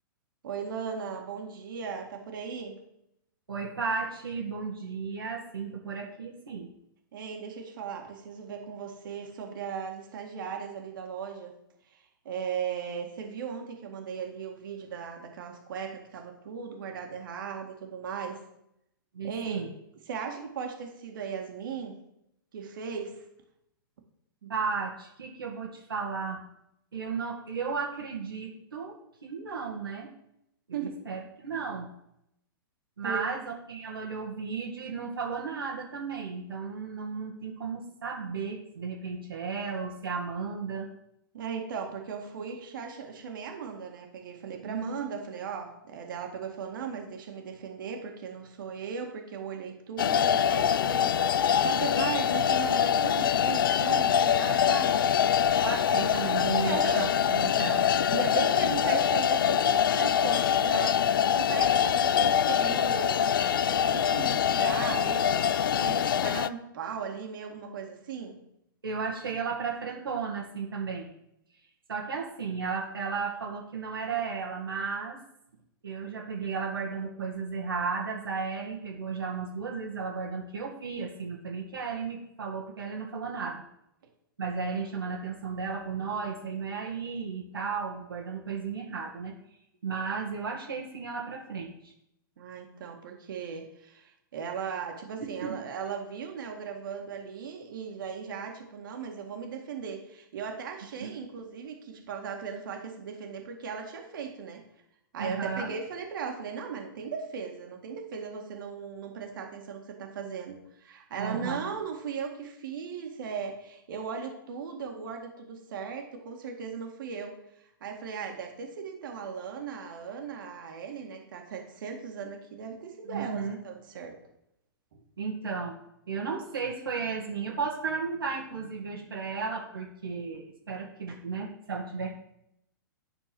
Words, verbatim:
Oi, Lana, bom dia. Tá por aí? Oi, Pati, bom dia. Sim, tô por aqui, sim. Hein, deixa eu te falar, preciso ver com você sobre as estagiárias ali da loja. É, você viu ontem que eu mandei ali o vídeo da, daquelas cuecas que tava tudo guardado errado e tudo mais? Vi Hein, sim. você acha que pode ter sido a Yasmin que fez? Pati, o que que eu vou te falar? Eu não, eu acredito que não, né? Eu espero que não. Por... Mas ontem ela olhou o vídeo e não falou nada também. Então não, não tem como saber se de repente é ela ou se é a Amanda. É, então, porque eu fui, já cha- chamei a Amanda, né? Peguei, e falei pra Amanda, falei, ó, é, daí ela pegou e falou, não, mas deixa eu me defender, porque não sou eu, porque eu olhei tudo. Apesar de que na hora que eu peguei para denunciar, sabe? Eu achei que não dava certo, não. Então, ia bem perguntar isso para você, se você tem como para denunciar isso direitinho, é, denunciar, ver, é, pagar um pau ali, meio alguma coisa assim. Eu achei ela pra frentona, assim, também. Só que assim, ela, ela falou que não era ela, mas eu já peguei ela guardando coisas erradas. A Ellen pegou já umas duas vezes ela guardando que eu vi, assim, não foi nem que a Ellen me falou, porque a Ellen não falou nada. Mas a Ellen chamando a atenção dela, falou, não, isso aí não é aí e tal, guardando coisinha errada, né? Mas eu achei sim ela pra frente. Ah, então, porque ela, tipo assim, ela, ela viu, né, eu gravando ali, e daí já, tipo, não, mas eu vou me defender. E eu até achei, inclusive, que, tipo, ela tava querendo falar que ia se defender porque ela tinha feito, né? Aí eu até Aham. peguei e falei pra ela, falei, não, mas não tem defesa, não tem defesa você não, não prestar atenção no que você tá fazendo. Aí ela, Aham. não, não fui eu que fiz, é, eu olho tudo, eu guardo tudo certo, com certeza não fui eu. Aí eu falei, ah, deve ter sido então a Lana, a Ana, a Ellen, né, que tá há setecentos anos aqui, deve ter sido elas, Uhum. então, de certo. Então, eu não sei se foi a Yasmin. Eu posso perguntar, inclusive, hoje para ela, porque espero que, né, se ela tiver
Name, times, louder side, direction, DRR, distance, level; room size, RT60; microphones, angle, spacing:
voice 1, 0.4-2.8 7.1-11.6 11.9-12.0 12.3-18.4 19.2-19.6 20.1-22.0 22.5-23.2 24.4-24.5 30.7-31.0 33.0-33.3 41.3-55.1 56.6-57.1 58.1-63.3 63.9-65.4 65.8-68.4 92.4-104.6 105.1-117.4 117.8-124.1 124.9-125.0, right 6 dB, 65° right, 2 dB, 1.9 m, -37 dB
voice 2, 3.5-6.7 19.1-19.7 24.5-26.4 26.9-29.0 29.2-30.1 30.7-31.9 33.0-40.9 44.6-45.0 55.5-57.9 68.8-71.1 71.9-75.2 75.8-83.6 84.4-89.3 89.8-91.9 95.2-95.6 101.0-101.1 105.2-105.7 111.2-111.7 123.0-123.6 125.2-125.8 126.1-132.1, right 5 dB, 85° right, -1 dB, 1.8 m, -34 dB
sound 1, 50.0-66.5, left 8 dB, 75° left, 0.4 m, -24 dB
10.5 x 4.5 x 6.1 m, 0.79 s
hypercardioid pair, 120°, 12 cm